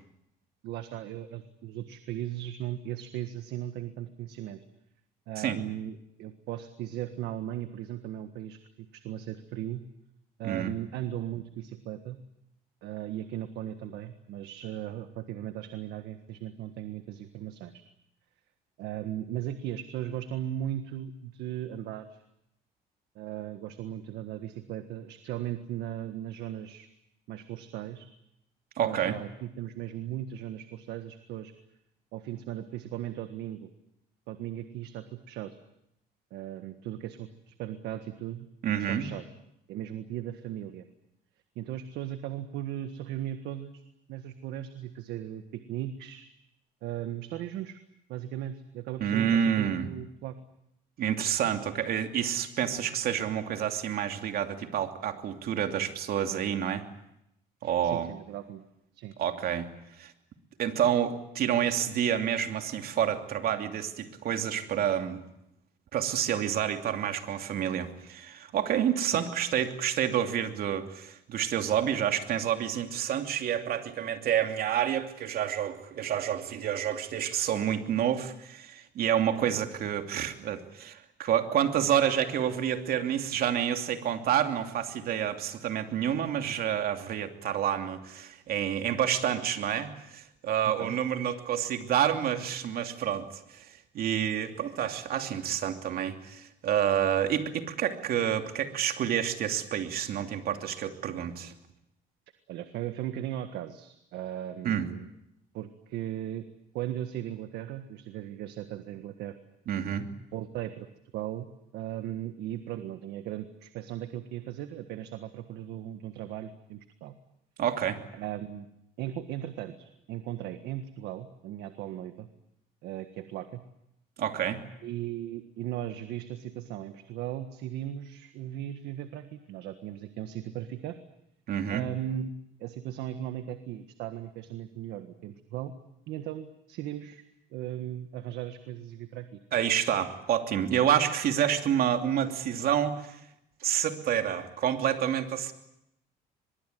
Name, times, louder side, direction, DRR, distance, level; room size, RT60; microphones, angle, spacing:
voice 1, 0.6-4.6 5.3-9.8 10.4-12.2 12.8-17.7 18.8-22.2 23.1-26.9 27.3-28.1 28.8-31.5 32.1-33.7 34.3-35.6 36.3-38.5 38.9-39.2 39.7-40.8 41.5-43.8 44.1-46.2 46.8-47.8 48.1-50.4 57.6-58.6 58.9-59.1 69.1-69.2 90.6-91.0 102.5-105.1 105.5-106.4 106.7-109.3 110.3-110.9 111.1-111.5 111.7-117.1 118.1-118.7 119.0-122.3 122.8-123.6 124.8-131.0 131.7-132.3 132.6-135.7 136.1-137.2 137.5-139.4, right 12 dB, 85° right, 9 dB, 1.6 m, -37 dB
voice 2, 10.4-10.7 28.8-29.2 38.6-39.1 49.0-49.9 51.0-56.8 57.6-58.1 59.2-59.7 60.0-60.1 60.6-65.2 65.9-101.5 104.6-104.9 109.7-110.1 117.6-118.0 124.2-124.6 131.5-131.8 139.5-143.2 143.6-145.5, right 9 dB, 65° right, 6 dB, 2.9 m, -28 dB
23.5 x 22.0 x 9.4 m, 0.81 s
cardioid pair, 110°, 17 cm